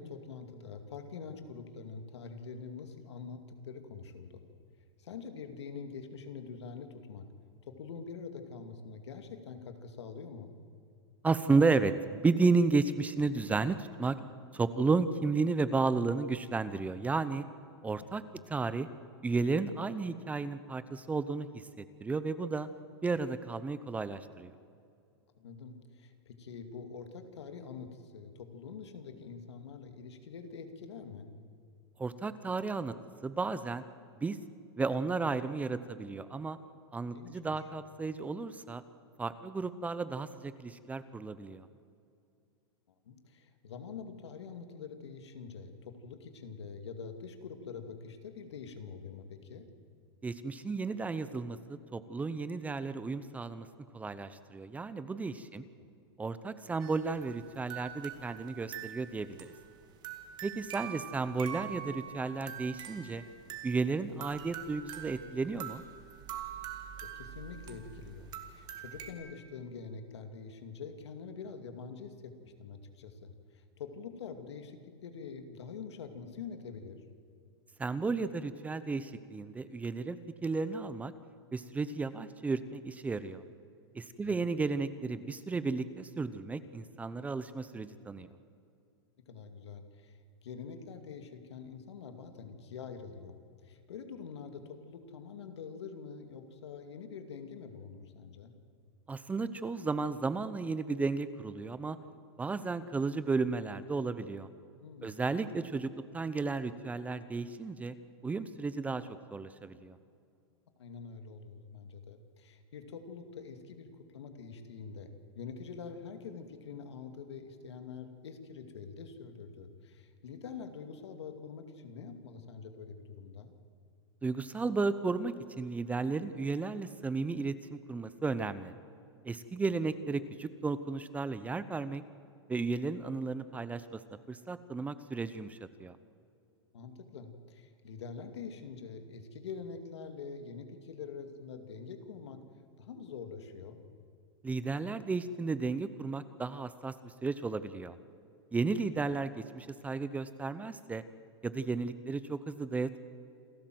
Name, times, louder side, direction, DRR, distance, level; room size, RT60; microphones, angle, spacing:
voice 1, 0.0-4.4 5.0-7.3 7.6-10.5 17.9-18.1 25.3-31.3 37.1-37.7 43.1-49.7 55.3-55.9 67.0-77.0 84.2-84.4 89.3-98.5 104.8-105.1 110.8-123.5 136.7-142.4 142.8-143.8, left 5 dB, 90° left, 7 dB, 2.5 m, -45 dB
voice 2, 11.2-14.2 14.5-17.4 17.8-18.2 18.5-18.9 19.2-22.7 23.0-24.5 32.0-32.9 33.2-33.8 34.2-34.4 34.8-36.6 36.9-38.8 39.2-41.7 50.2-53.7 53.9-55.6 56.2-59.5 60.4-63.2 63.6-65.8 77.8-81.1 81.5-83.4 83.9-88.3 99.1-102.0 102.4-104.5 105.0-107.9 108.2-110.0 124.2-128.7 129.2-132.0 132.5-134.0 134.3-136.0 144.4-148.0 148.5-151.0 151.4-153.0, right 4 dB, 10° right, 13 dB, 0.7 m, -33 dB
sound 1, 56.8-69.1, right 10 dB, 30° right, 2.1 m, -45 dB
28.0 x 13.5 x 7.8 m, 2.4 s
supercardioid pair, 140°, 14 cm